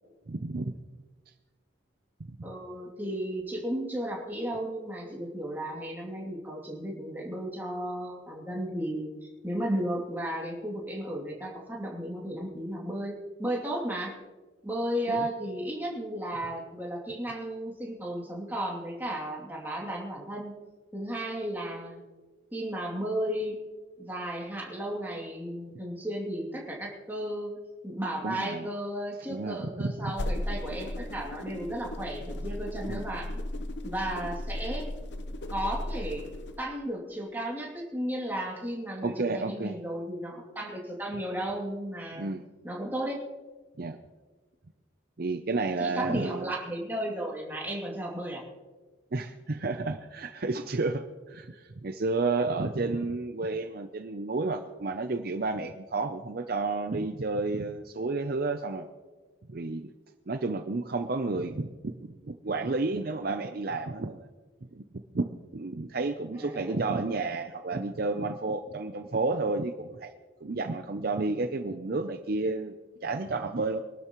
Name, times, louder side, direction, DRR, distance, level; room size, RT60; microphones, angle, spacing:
voice 1, 0.3-0.7 2.3-2.4 15.1-15.3 28.2-28.6 29.3-30.1 32.9-33.0 39.0-39.8 42.2-42.4 43.8-44.0 45.2-46.5 49.1-58.9 59.5-59.9 60.3-64.3 64.7-64.8 65.1-70.1 70.4-72.7 73.0-73.8, right 3 dB, 50° right, 7 dB, 0.6 m, -31 dB
voice 2, 2.4-14.1 14.6-20.5 20.9-22.0 22.5-23.6 24.0-27.5 27.8-33.4 33.8-34.9 35.5-36.3 36.6-42.3 42.6-43.2 45.8-48.4 66.3-67.1, right 1 dB, 10° right, -3 dB, 2.7 m, -34 dB
sound 1, 30.1-36.6, left 1 dB, 65° left, 0.9 m, -36 dB
23.0 x 12.5 x 3.1 m, 1.3 s
head